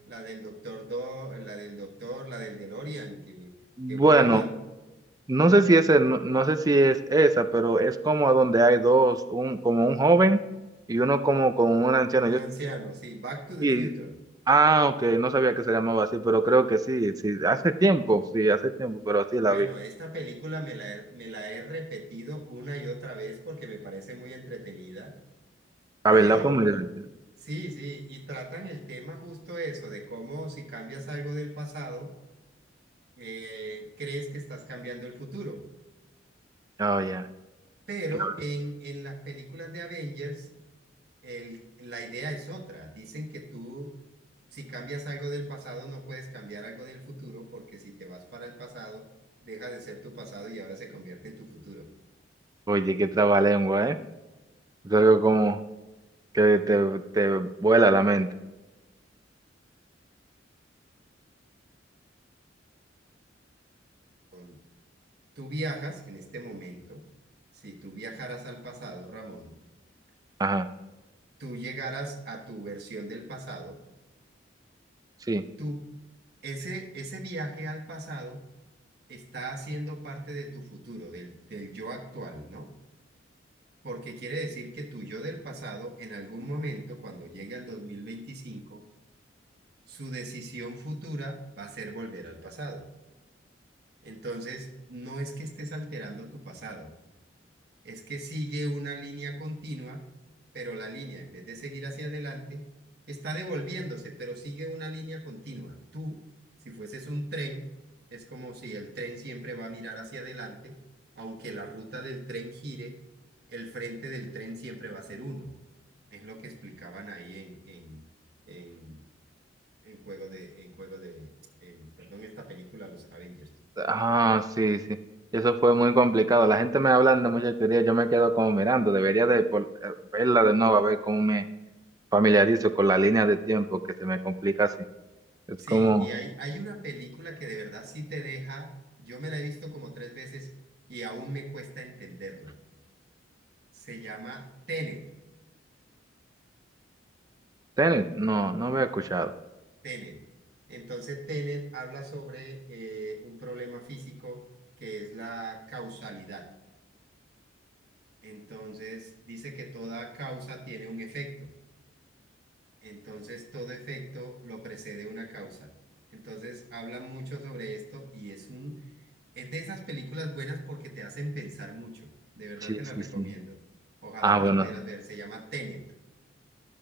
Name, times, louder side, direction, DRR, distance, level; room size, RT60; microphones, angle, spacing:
voice 1, 0.1-3.6 3.9-4.5 12.1-14.1 19.4-25.1 26.1-26.6 27.4-32.1 33.2-35.6 37.9-40.5 41.2-43.9 44.5-49.1 49.4-51.9 64.3-64.6 65.3-67.0 67.5-69.6 71.4-73.8 75.6-75.8 76.4-78.4 79.1-82.7 83.8-88.8 89.9-92.8 94.0-96.9 97.8-100.0 100.5-102.6 103.1-106.2 106.6-107.7 108.1-110.8 111.1-113.0 113.5-115.5 116.1-118.0 118.5-119.0 119.8-121.3 121.6-123.5 135.6-138.7 139.0-140.5 140.9-142.6 143.7-145.0 149.8-150.2 150.7-154.4 154.8-156.5 158.2-161.5 162.8-165.7 166.1-168.8 169.3-172.1 172.3-173.6 174.0-175.8, right 2 dB, 55° right, 1 dB, 1.5 m, -38 dB
voice 2, 3.8-4.4 5.3-10.4 10.9-12.4 13.6-13.9 14.5-19.7 26.0-26.8 36.8-37.2 38.2-38.3 52.7-54.0 54.8-55.6 56.3-58.3 70.4-70.7 75.3-75.4 123.8-124.8 125.3-131.4 132.1-134.7 135.5-136.1 147.8-149.3 172.6-173.3 174.2-174.7, right 2 dB, 20° right, 10 dB, 0.4 m, -22 dB
12.5 x 6.7 x 3.7 m, 1.1 s
head